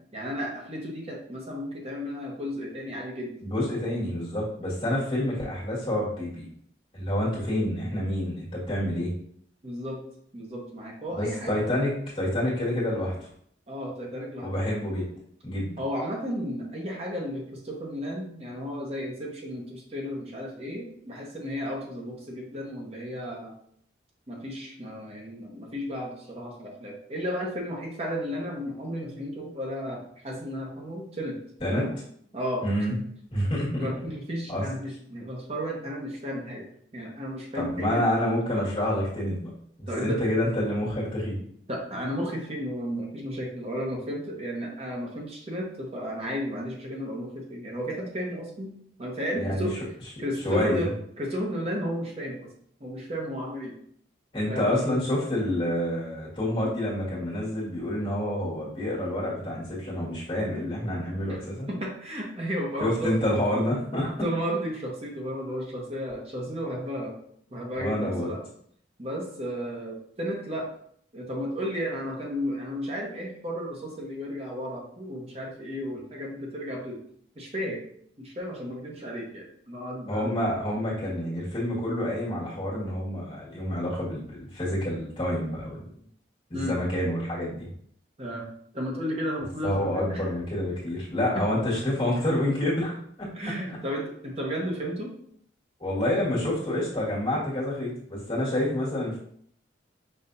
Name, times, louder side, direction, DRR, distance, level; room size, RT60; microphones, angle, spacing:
voice 1, 0.0-3.4 3.7-3.8 9.6-10.0 10.3-11.5 13.7-14.5 15.8-23.5 24.3-31.4 31.7-32.0 32.3-32.6 33.7-36.7 36.9-38.0 39.9-40.2 41.7-48.7 49.0-49.7 50.2-50.9 51.2-52.5 52.8-53.8 54.5-54.8 61.7-63.1 64.2-67.1 67.5-68.4 69.0-70.7 71.1-77.0 77.3-77.8 78.2-80.3 86.5-86.8 88.2-90.3 91.4-91.5 93.3-95.1, equal, 35° right, -1 dB, 1.0 m, -33 dB
voice 2, 3.4-6.5 6.9-9.1 11.1-13.1 14.4-15.0 15.4-15.8 31.6-31.8 32.6-32.9 33.3-33.8 34.5-34.6 37.5-39.5 39.8-41.4 49.4-49.7 50.4-50.9 54.3-61.7 62.8-64.1 67.8-68.3 80.1-85.8 86.5-87.7 89.6-93.3 95.8-99.2, left 1 dB, 30° left, -7 dB, 1.9 m, -28 dB
5.7 x 3.3 x 2.7 m, 0.65 s
head